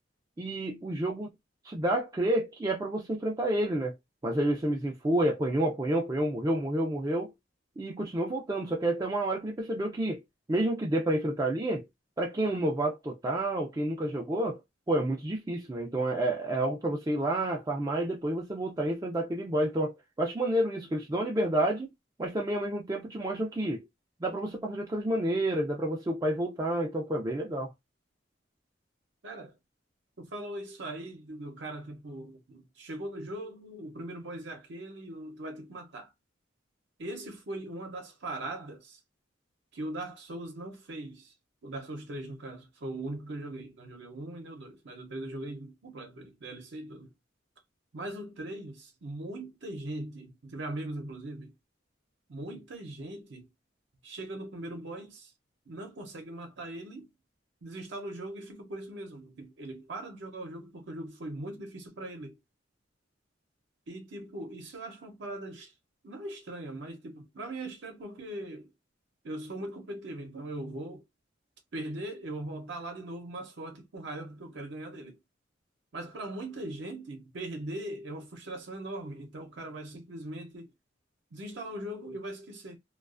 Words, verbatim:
e o jogo te dá a crer que é para você enfrentar ele, né? Mas aí o Samizinho foi, apanhou, apanhou, apanhou, morreu, morreu, morreu, e continuou voltando. Só que até uma hora que ele percebeu que, mesmo que dê para enfrentar ali, para quem é um novato total, quem nunca jogou, pô, é muito difícil, né? Então é, é algo para você ir lá, farmar e depois você voltar e enfrentar aquele boss. Então eu acho maneiro isso, que eles te dão liberdade, mas também ao mesmo tempo te mostram que dá para você passar de outras maneiras, dá para você upar e voltar. Então, pô, é bem legal. Cara, tu falou isso aí do, do cara, tipo, chegou no jogo, o primeiro boss é aquele, tu vai ter que matar. Esse foi uma das paradas que o Dark Souls não fez. O Dark Souls três, no caso. Foi o único que eu joguei. Não joguei o um e nem o dois. Mas o três eu joguei completo, D L C e tudo. Mas o três, muita gente, tive amigos inclusive, muita gente chega no primeiro boss, não consegue matar ele, desinstala o jogo e fica por isso mesmo. Tipo, ele para de jogar o jogo porque o jogo foi muito difícil pra ele. E, tipo, isso eu acho uma parada, não é estranha, mas, tipo, pra mim é estranho porque eu sou muito competitivo, então eu vou perder, eu vou voltar lá de novo mais forte com raiva porque eu quero ganhar dele. Mas para muita gente, perder é uma frustração enorme. Então o cara vai simplesmente desinstalar o jogo e vai esquecer.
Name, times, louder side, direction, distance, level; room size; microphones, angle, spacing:
voice 1, 0.4-1.3 1.6-3.9 4.2-7.3 7.8-10.2 10.5-11.8 12.2-14.6 14.9-21.9 22.2-23.8 24.2-27.7, right 1 dB, 20° right, 0.3 m, -29 dB
voice 2, 29.2-29.5 30.2-36.1 37.0-39.0 39.7-41.4 41.6-47.1 47.9-51.5 52.3-53.5 54.0-55.3 55.7-57.1 57.6-62.4 63.9-65.7 66.0-68.7 69.2-71.1 71.7-75.2 75.9-80.7 81.3-82.8, right 1 dB, 65° right, 0.6 m, -40 dB
2.3 x 2.2 x 2.4 m
head